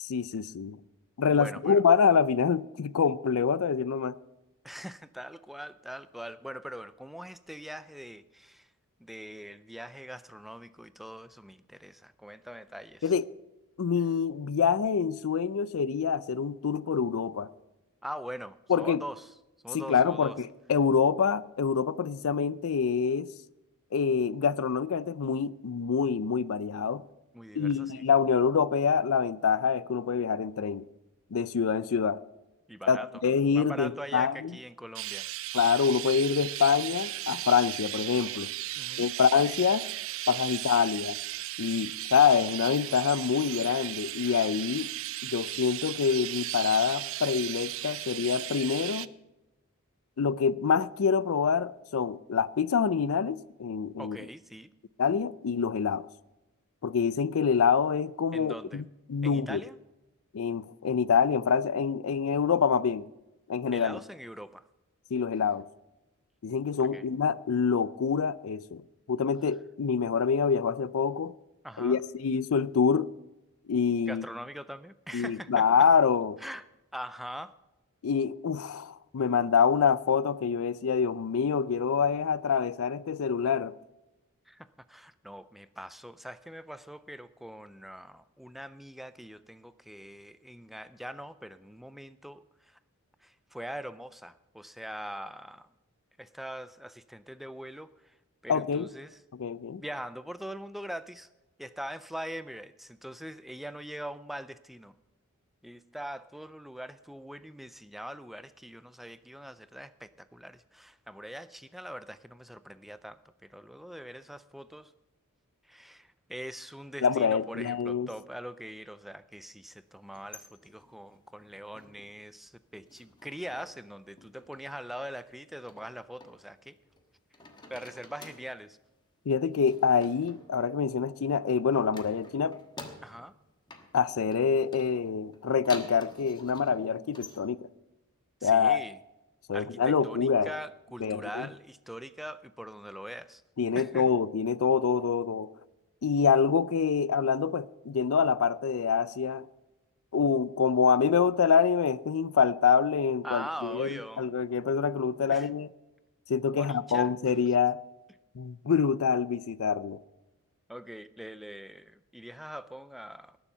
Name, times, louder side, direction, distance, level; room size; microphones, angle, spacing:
voice 1, 0.1-0.8 1.2-4.1 13.0-13.2 13.8-17.5 18.7-19.0 19.7-20.3 20.7-23.3 23.9-27.0 27.6-30.8 31.3-32.2 32.9-34.5 35.5-38.5 39.0-39.9 40.3-41.2 41.6-44.9 45.2-49.1 50.2-54.2 55.0-56.1 56.8-58.8 59.1-59.6 60.3-63.1 63.5-64.0 65.1-65.6 66.4-68.8 69.1-71.3 71.8-73.1 73.7-74.2 75.1-76.4 78.0-83.7 98.5-98.9 99.4-99.8 117.0-118.1 129.3-132.6 133.9-137.7 138.4-138.8 139.5-140.5 141.0-141.5 143.6-145.5 146.0-149.5 150.1-155.7 156.3-157.8 158.4-160.0, left 6 dB, 70° left, 0.4 m, -26 dB
voice 2, 1.3-1.8 4.6-8.7 9.0-13.1 18.0-19.4 19.6-20.4 27.3-28.0 32.7-33.2 33.5-35.3 38.8-39.1 54.0-54.7 58.3-58.8 59.2-59.8 63.7-64.6 66.9-67.0 69.4-69.5 71.6-72.0 74.1-75.6 76.4-76.6 76.9-77.5 84.5-92.8 93.2-95.7 96.2-98.2 98.4-99.2 99.8-101.3 101.6-104.9 105.6-114.9 115.6-126.8 127.7-128.8 133.0-133.3 138.4-139.0 139.5-143.4 143.7-144.1 153.2-154.2 155.3-155.5 156.6-157.4 160.7-163.4, equal, ahead, 0.3 m, -42 dB
Chirp tweet, 34.9-49.1, right 15 dB, 60° right, 0.5 m, -36 dB
sound 1, 120.0-122.2 122.5-123.8 124.0-124.6 125.7-127.0 127.3-128.6 129.5-131.4 131.9-133.4 133.7-137.4, left 3 dB, 20° left, 1.3 m, -50 dB
18.5 x 7.1 x 5.5 m
head